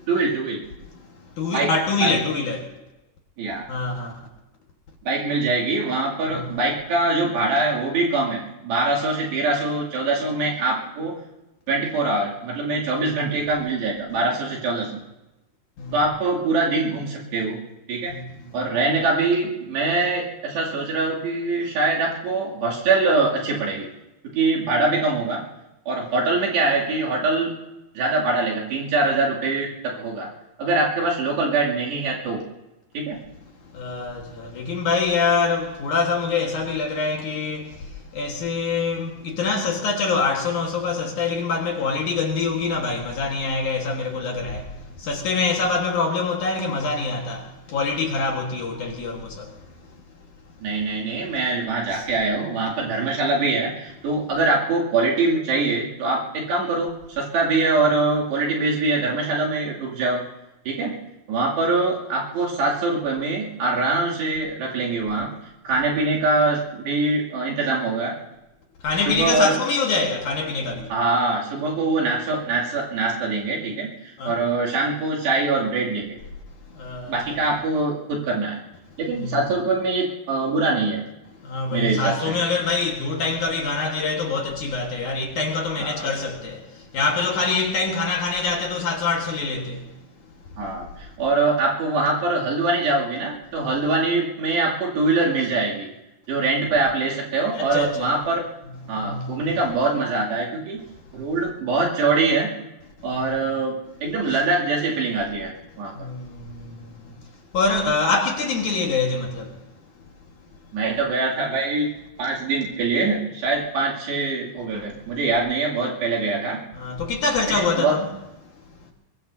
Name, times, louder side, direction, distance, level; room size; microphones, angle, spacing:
voice 1, 0.1-0.6 1.5-1.7 2.0-2.2 3.4-3.7 5.1-11.1 11.7-15.0 15.9-17.6 17.9-18.1 18.5-23.9 24.2-25.4 25.9-27.5 28.0-30.3 30.6-32.4 32.9-33.2 50.6-60.2 60.7-60.9 61.3-65.3 65.6-68.1 69.1-69.6 70.9-76.2 77.1-78.6 79.0-81.0 81.7-82.4 85.8-86.1 90.6-95.9 96.3-98.4 98.9-100.8 101.1-102.5 103.0-105.9 110.7-111.9 112.2-116.6 117.6-117.9, right 3 dB, 75° right, 4.7 m, -23 dB
voice 2, 0.9-2.7 3.7-4.2 6.3-6.6 13.1-13.2 15.8-16.0 18.1-18.6 33.6-50.3 51.9-52.1 68.8-70.9 74.2-74.4 76.7-77.2 78.9-79.4 81.4-90.0 90.6-90.8 97.5-98.1 99.0-99.6 103.0-103.5 105.9-109.7 115.1-115.2 116.7-118.1 118.5-118.9, left 4 dB, 55° left, 2.6 m, -25 dB
22.5 x 22.0 x 2.8 m
omnidirectional pair, 4.9 m